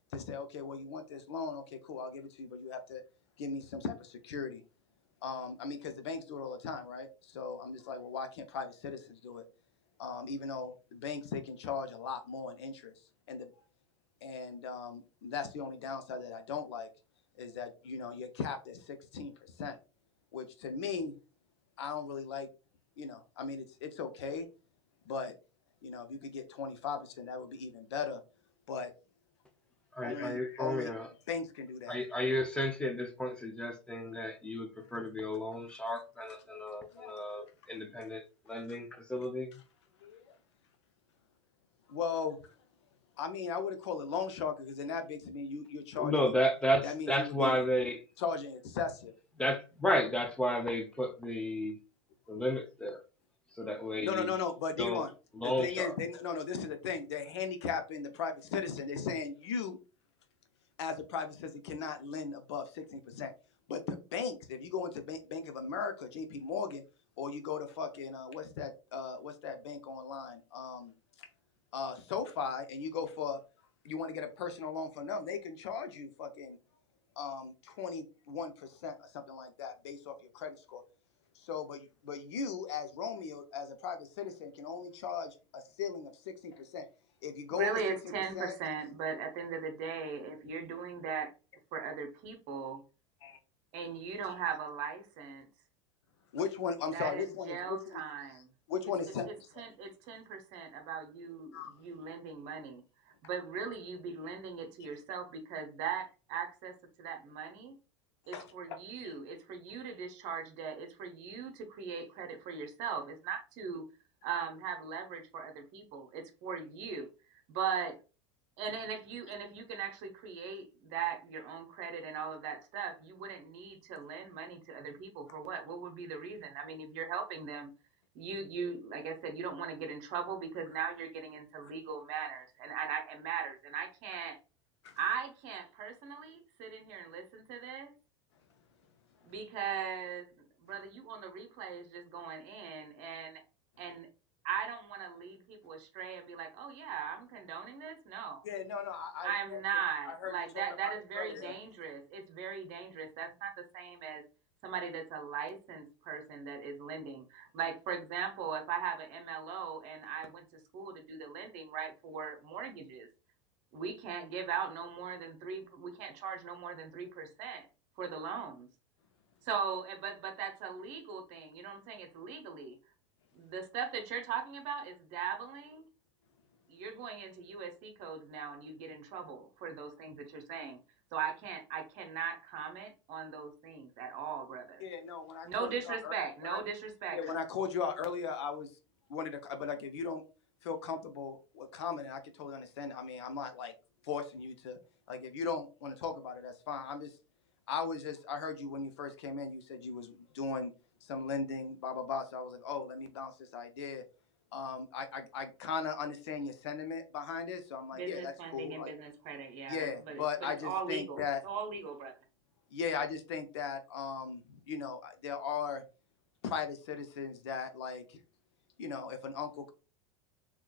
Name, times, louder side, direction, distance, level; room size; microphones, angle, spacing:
voice 1, 0.1-3.0 3.4-4.6 5.2-9.4 10.0-12.9 13.3-13.5 14.2-16.9 17.4-19.3 19.6-19.8 20.3-21.1 21.8-22.5 23.0-24.5 25.1-25.3 25.8-28.2 28.7-28.9 30.0-31.0 31.3-32.0 35.9-36.6 36.9-37.2 40.0-40.3 41.9-42.4 43.2-46.4 46.8-47.6 48.2-49.1 54.0-55.1 55.4-59.8 60.8-63.3 63.7-66.8 67.2-70.9 71.7-73.4 73.8-76.6 77.2-80.8 81.4-86.8 87.2-87.8 88.3-88.6 93.2-93.4 96.3-98.0 98.7-99.6 101.5-101.7 108.3-108.8 109.0-109.1 134.8-135.0 148.4-149.6 150.1-150.3 150.8-151.5 184.8-186.1 186.4-186.6 187.1-188.7 189.1-190.2 190.6-193.7 194.1-194.8 195.1-197.1 197.7-200.7 201.1-204.0 204.5-209.0 209.7-211.4 212.7-215.8 216.4-218.2 218.8-219.7, left 6 dB, 70° left, 0.7 m, -38 dB
voice 2, 30.0-31.0 31.9-38.2 38.5-39.5 46.0-48.0 49.4-51.7 52.3-53.0 53.6-54.3 54.8-55.0 55.4-55.9, left 1 dB, 5° left, 0.7 m, -33 dB
voice 3, 87.5-91.3 91.7-92.8 93.7-95.5 96.9-98.5 99.6-107.8 108.3-113.8 114.2-118.0 118.6-127.7 128.1-134.4 135.0-137.9 139.2-143.4 143.8-144.1 144.4-148.4 149.2-154.2 154.6-163.1 163.7-167.7 168.0-168.7 169.4-172.8 173.3-175.8 176.7-180.8 181.1-184.8 185.4-187.4 207.9-212.1, right 6 dB, 50° right, 0.9 m, -39 dB
3.6 x 3.0 x 2.3 m
hypercardioid pair, 85°, 15 cm